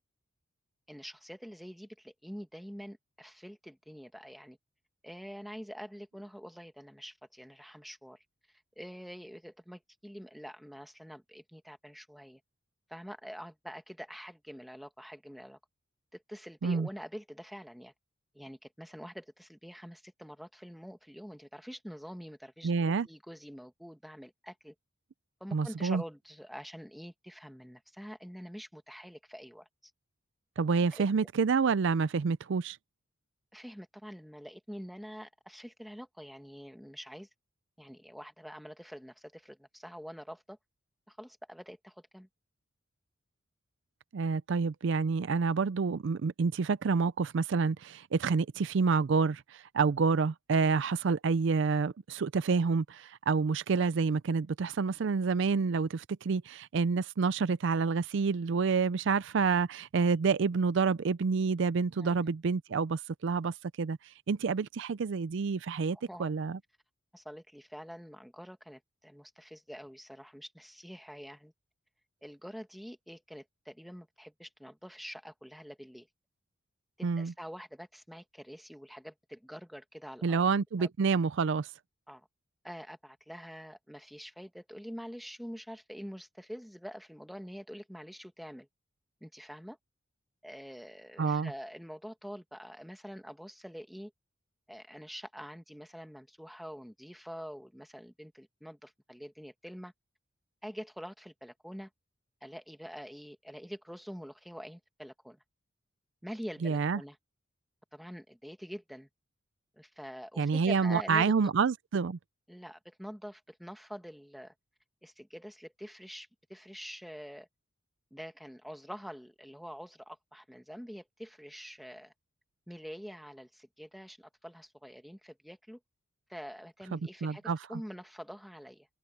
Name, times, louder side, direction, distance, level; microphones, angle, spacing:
voice 1, 0.9-4.6 5.0-12.4 12.9-15.6 16.1-17.9 18.3-24.7 25.4-29.9 30.9-31.1 33.5-37.3 37.8-40.6 41.1-42.3 62.0-62.3 65.9-66.3 67.1-71.5 72.2-76.1 77.0-80.4 80.8-80.9 82.1-82.3 82.6-88.7 89.2-89.8 90.4-94.1 94.7-99.9 100.6-101.9 102.4-105.4 106.2-107.2 107.9-109.1 109.8-111.5 112.5-114.5 115.0-117.5 118.1-122.1 122.7-125.8 126.3-128.9, equal, ahead, 1.7 m, -46 dB
voice 2, 22.6-23.1 25.5-26.0 30.6-32.8 44.1-66.6 77.0-77.3 80.2-81.7 91.2-91.5 106.6-107.0 110.4-112.2 126.9-127.6, right 5 dB, 65° right, 0.4 m, -28 dB
head